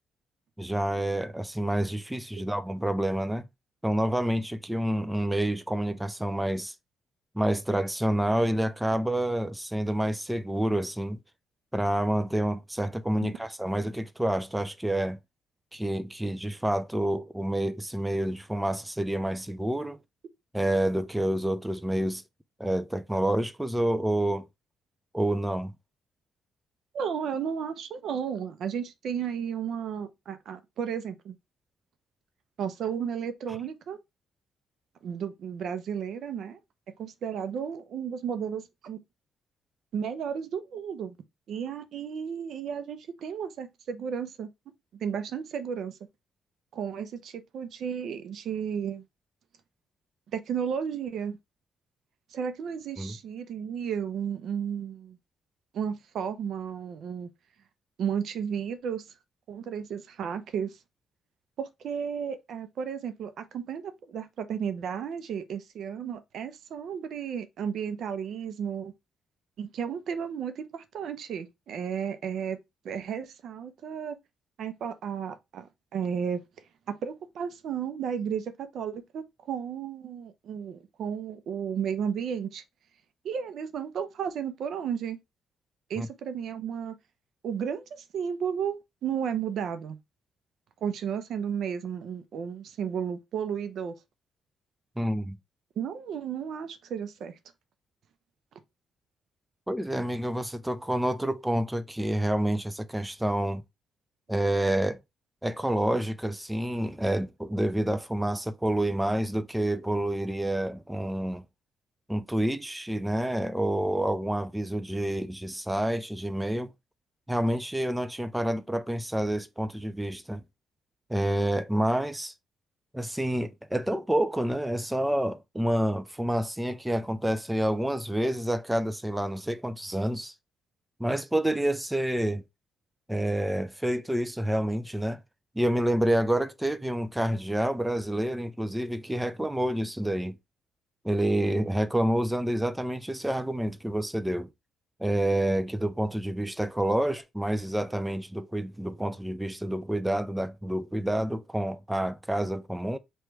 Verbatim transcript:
já é assim mais difícil de dar algum problema, né? Então, novamente, aqui um, um meio de comunicação mais, mais tradicional, ele acaba sendo mais seguro, assim, para manter uma certa comunicação. Mas o que que tu acha? Tu acha que é que, que de fato o meio, esse meio de fumaça seria mais seguro é, do que os outros meios é, tecnológicos ou, ou, ou não? Não, eu não acho, não. A gente tem aí uma, a- a- por exemplo, nossa urna eletrônica do, brasileira, né, é considerado um dos modelos melhores do mundo. E a, e, e a gente tem uma certa segurança, tem bastante segurança com esse tipo de, de tecnologia. Será que não Hum. existiria um, um- uma forma, um, um antivírus contra esses hackers? Porque, é, por exemplo, a campanha da, da fraternidade esse ano é sobre ambientalismo, e que é um tema muito importante. É, é- é- ressalta a, impo- a, a, é, a preocupação da Igreja Católica com, o- com o meio ambiente. E eles não estão fazendo por onde? Isso, para mim, é uma. O grande símbolo não é mudado. Continua sendo o mesmo, um, um símbolo poluidor. Hum. Não, não acho que seja certo. Pois é, amiga, você tocou no outro ponto aqui, realmente essa questão é, ecológica, sim, é, devido à fumaça polui mais do que poluiria um, um tweet, né, ou algum aviso de, de site, de e-mail. Realmente eu não tinha parado para pensar desse ponto de vista. É, mas, assim, é tão pouco, né? É só uma fumacinha que acontece aí algumas vezes a cada, sei lá, não sei quantos anos. Mas poderia ser é, feito isso realmente, né? E eu me lembrei agora que teve um cardeal brasileiro, inclusive, que reclamou disso daí. Ele reclamou usando exatamente esse argumento que você deu, é, que do ponto de vista ecológico, mais exatamente do, cui- do ponto de vista do cuidado, da, do cuidado com a casa comum,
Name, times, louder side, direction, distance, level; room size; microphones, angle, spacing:
voice 1, 0.6-3.5 3.8-6.7 7.4-11.2 11.7-15.2 15.7-20.0 20.5-22.2 22.6-24.5 25.1-25.7 53.0-53.1 86.0-86.1 95.0-95.4 99.7-103.6 104.3-105.0 105.4-111.4 112.1-116.7 117.3-120.4 121.1-122.3 122.9-130.3 131.0-132.4 133.1-135.2 135.6-140.4 141.0-144.5 145.0-153.0, right 1 dB, 5° right, 0.5 m, -28 dB
voice 2, 26.9-31.4 32.6-34.0 35.0-36.6 37.0-39.0 39.9-41.2 41.5-44.5 44.9-46.0 46.7-49.0 50.3-51.4 52.3-55.2 55.7-57.3 58.0-59.0 59.5-60.8 61.6-68.9 69.6-72.6 72.8-74.2 74.6-76.4 76.9-82.6 83.2-85.2 85.9-87.0 87.4-90.0 90.8-93.9 95.8-97.3, right 7 dB, 70° right, 0.6 m, -33 dB
3.1 x 3.1 x 4.6 m
cardioid pair, 90°, 0 cm